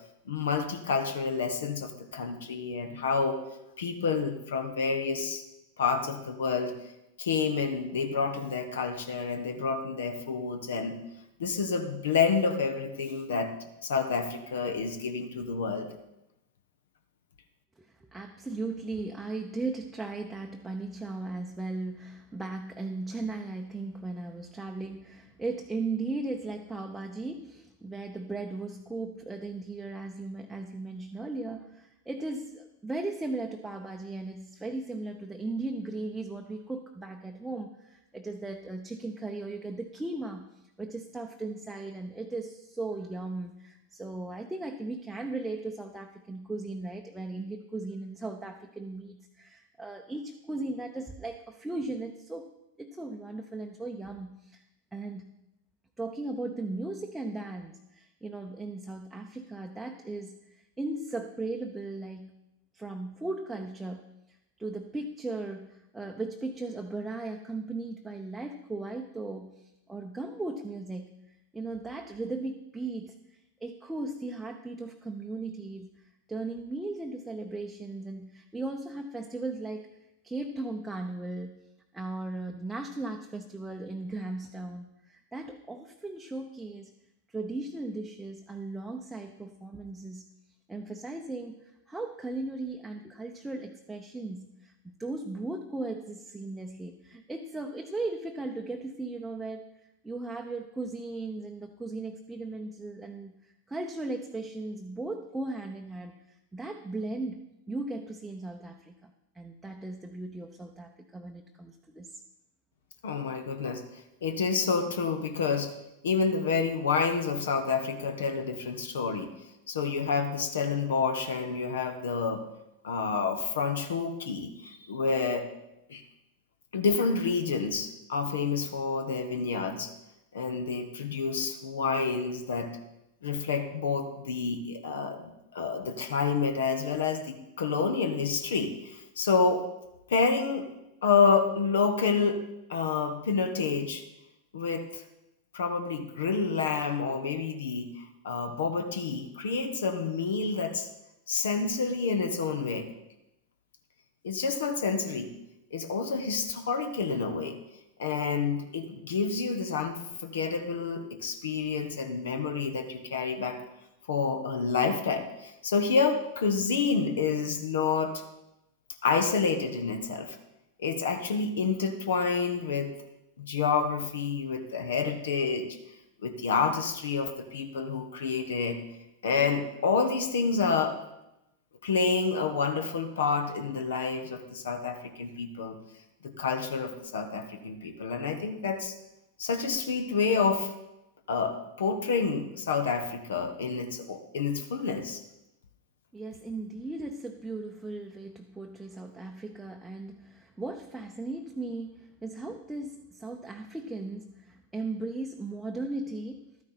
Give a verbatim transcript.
multicultural essence of the country and how people from various parts of the world came and they brought in their culture and they brought in their foods. And this is a blend of everything that South Africa is giving to the world. Absolutely. I did try that bunny chow as well back in Chennai, I think, when I was traveling. It indeed is like pav bhaji, where the bread was scooped uh, the interior, as you men- as you mentioned earlier. It is very similar to pav bhaji, and it's very similar to the Indian gravies what we cook back at home. It is that uh, chicken curry, or you get the keema, which is stuffed inside, and it is so yum. So I think I can, we can relate to South African cuisine, right? Where Indian cuisine and South African meats, uh, each cuisine that is like a fusion. It's so it's so wonderful and so yum. And talking about the music and dance, you know, in South Africa, that is inseparable, like from food culture to the picture, uh, which pictures a barai accompanied by live kwaito or gumboot music. You know, that rhythmic beats echoes the heartbeat of communities, turning meals into celebrations. And we also have festivals like Cape Town Carnival or uh, National Arts Festival in Grahamstown that often showcase traditional dishes alongside performances, emphasizing how culinary and cultural expressions those both coexist seamlessly. It's a, it's very difficult to get to see, you know, where you have your cuisines and the cuisine experiments and cultural expressions both go hand in hand. That blend you get to see in South Africa, and that is the beauty of South Africa when it comes to this. Oh my goodness. It is so true because even the very wines of South Africa tell a different story. So you have the Stellenbosch and you have the uh, Franschhoeki, where different regions are famous for their vineyards and they produce wines that reflect both the uh, uh, the climate as well as the colonial history. So pairing a local uh, pinotage with probably grilled lamb or maybe the uh, boba tea creates a meal that's sensory in its own way. It's just not sensory, it's also historical in a way. And it gives you this unforgettable experience and memory that you carry back for a lifetime. So, here, cuisine is not isolated in itself. It's actually intertwined with geography, with the heritage, with the artistry of the people who created. And all these things are playing a wonderful part in the lives of the South African people, the culture of the South African people. And I think that's such a sweet way of uh, portraying South Africa in its in its fullness. Yes, indeed, it's a beautiful way to portray South Africa. And what fascinates me is how these South Africans embrace modernity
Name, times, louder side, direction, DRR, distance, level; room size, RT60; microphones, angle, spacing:
voice 1, 0.3-3.4 3.8-5.4 5.8-6.7 7.2-11.0 11.4-13.5 13.8-15.9 113.0-113.8 114.2-115.7 116.0-119.3 119.7-122.4 122.8-125.5 125.9-126.0 126.7-129.9 130.3-132.7 133.2-139.7 140.1-140.7 141.0-142.4 142.7-144.0 144.5-145.0 145.5-150.9 151.3-152.9 154.2-155.3 155.7-157.6 158.0-163.6 164.1-168.2 169.0-170.4 170.8-172.9 173.4-175.7 176.2-178.8 179.2-181.0 181.8-185.8 186.2-188.9 189.4-190.7 191.3-195.2, left 5 dB, 60° left, 8 dB, 0.9 m, -29 dB
voice 2, 17.8-52.5 52.8-54.6 54.9-55.3 56.0-60.4 60.8-62.3 62.7-71.1 71.5-79.9 80.2-81.7 81.9-86.9 87.3-90.3 90.7-91.6 91.9-99.7 100.0-106.1 106.5-107.4 107.7-112.2 196.1-206.5, right 2 dB, 5° right, 2 dB, 0.7 m, -37 dB
12.5 x 9.7 x 4.3 m, 0.88 s
figure-of-eight pair, 90°, 0 cm